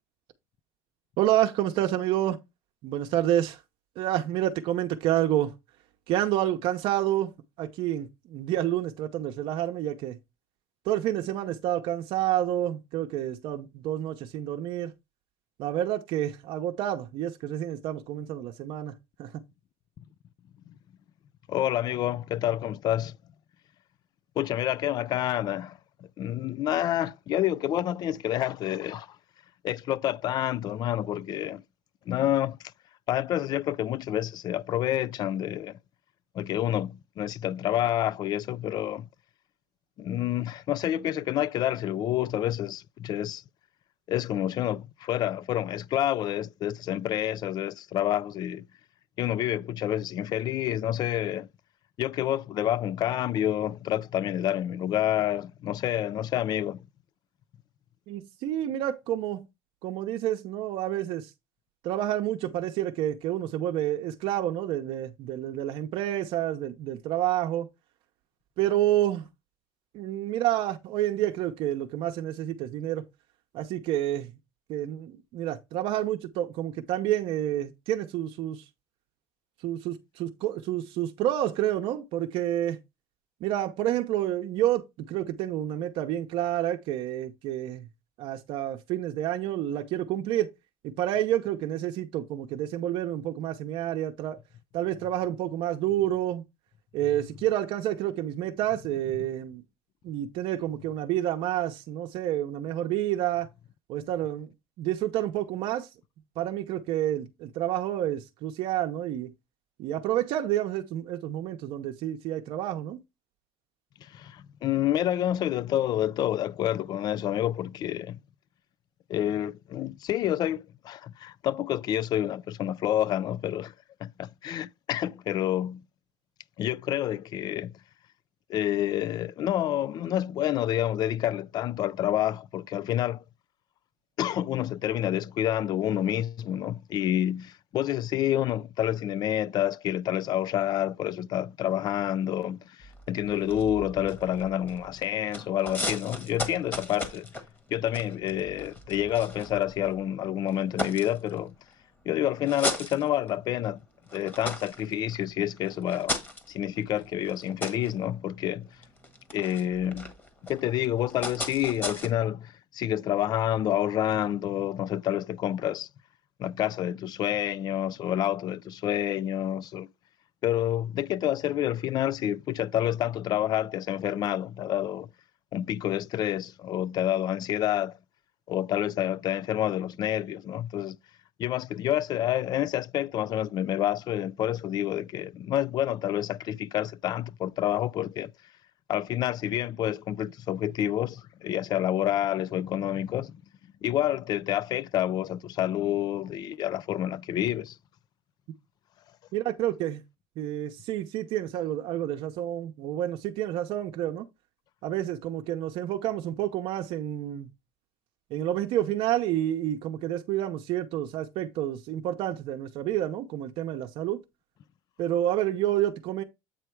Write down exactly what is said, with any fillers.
Hola, ¿cómo estás, amigo? Buenas tardes. Ah, mira, te comento que algo, que ando algo cansado aquí en día lunes tratando de relajarme, ya que todo el fin de semana he estado cansado, creo que he estado dos noches sin dormir. La verdad que agotado, y es que recién estamos comenzando la semana. Hola amigo, ¿qué tal? ¿Cómo estás? Pucha, mira que acá, na- nah, yo digo que vos no tienes que dejarte explotar tanto, hermano, porque no, las empresas yo creo que muchas veces se aprovechan de, de que uno necesita trabajo y eso, pero mm, no sé, yo pienso que no hay que darse el gusto, a veces, pucha, es, es como si uno fuera, fuera un esclavo de, est- de estas empresas, de estos trabajos y, y uno vive muchas veces infeliz, no sé, yo que vos le bajo un cambio, trato también de darme mi lugar, no sé, no sé, amigo. Y sí, mira, como, como dices, ¿no? A veces trabajar mucho pareciera que, que uno se vuelve esclavo, ¿no? De, de, de- de las empresas, del del trabajo, pero... Mira, hoy en día creo que lo que más se necesita es dinero. Así que, que, mira, trabajar mucho to- como que también eh, tiene sus, sus, sus, sus, sus, co- sus- sus pros, creo, ¿no? Porque, mira, por ejemplo, yo creo que tengo una meta bien clara que, que hasta fines de año la quiero cumplir. Y para ello creo que necesito como que desenvolverme un poco más en mi área, tra- tal vez trabajar un poco más duro. Eh, si quiero alcanzar, creo que mis metas eh, y tener como que una vida más, no sé, una mejor vida o estar, disfrutar un poco más, para mí creo que el, el trabajo es crucial, ¿no? Y, y aprovechar, digamos, estos, estos momentos donde sí, sí hay trabajo, ¿no? Mm, Mira, yo no soy del todo, del todo de acuerdo con eso, amigo, porque eh, sí, o sea, tampoco es que yo soy una persona floja, ¿no? Pero, pero yo creo de que eh, no, no es bueno, digamos, dedicarle tanto al trabajo, porque al final uno se termina descuidando uno mismo, ¿no? Y vos dices, sí, uno tal vez tiene metas, quiere tal vez ahorrar, por eso está trabajando, metiéndole duro, tal vez para ganar un ascenso o algo así, ¿no? Yo entiendo esa parte. Yo también eh, he llegado a pensar así algún, algún momento en mi vida, pero yo digo, al final, pucha, no vale la pena de tanto sacrificio si es que eso va a significar que vivas infeliz, ¿no? Porque eh, ¿qué te digo? Vos tal vez sí, al final sigues trabajando, ahorrando, no sé, tal vez te compras la casa de tus sueños o el auto de tus sueños, o- pero ¿de qué te va a servir al final si, pucha, tal vez tanto trabajar te has enfermado, te ha dado un pico de estrés o te ha dado ansiedad o tal vez te, te ha enfermado de los nervios, ¿no? Entonces, yo más que yo ese- en ese aspecto más o menos me, me baso, en- por eso digo de que no es bueno tal vez sacrificarse tanto por trabajo porque al final, si bien puedes cumplir tus objetivos, ya sea laborales o económicos, igual te, te afecta a vos, a tu salud y a la forma en la que vives. Mira, creo que eh, sí, sí tienes algo, algo de razón, o bueno, sí tienes razón, creo, ¿no? A veces como que nos enfocamos un poco más en, en el objetivo final y, y como que descuidamos ciertos aspectos importantes de nuestra vida, ¿no? Como el tema de la salud. Pero a ver, yo, yo te comento.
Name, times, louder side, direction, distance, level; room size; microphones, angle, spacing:
voice 1, 1.2-2.4 2.8-3.6 4.0-5.5 6.1-7.3 7.6-10.2 10.9-14.9 15.6-18.9 19.2-19.3 58.1-59.5 59.8-61.3 61.8-67.7 68.6-69.3 69.9-73.0 73.5-74.3 74.7-78.6 79.6-82.8 83.4-84.8 85.1-87.8 88.2-90.5 90.8-94.4 94.7-96.4 96.9-99.6 100.0-103.5 103.9-104.5 104.8-105.9 106.4-109.3 109.8-113.0 199.3-200.0 200.4-204.2 204.8-207.5 208.3-214.2 215.0-216.2, right 12 dB, 65° right, 0.7 m, -29 dB
voice 2, 21.5-23.2 24.4-25.8 26.2-29.1 29.6-31.6 32.1-32.6 33.1-35.8 36.3-39.1 40.0-43.4 44.1-48.7 49.2-51.5 52.0-56.8 114.0-118.2 119.1-123.7 124.0-125.8 126.6-127.8 128.5-133.2 134.2-147.3 147.7-151.5 152.1-153.8 154.1-156.2 156.5-158.7 159.3-160.1 160.5-165.9 166.4-169.9 170.4-175.1 175.5-177.9 178.5-181.0 181.4-188.3 188.9-193.4 193.8-197.8, left 12 dB, 45° left, 0.4 m, -28 dB
sound 1, 142.8-145.0 145.3-150.0 150.5-151.7 152.2-153.7 154.0-162.1, left 2 dB, 20° left, 1.5 m, -37 dB
8.5 x 3.3 x 4.6 m
cardioid pair, 130°, 10 cm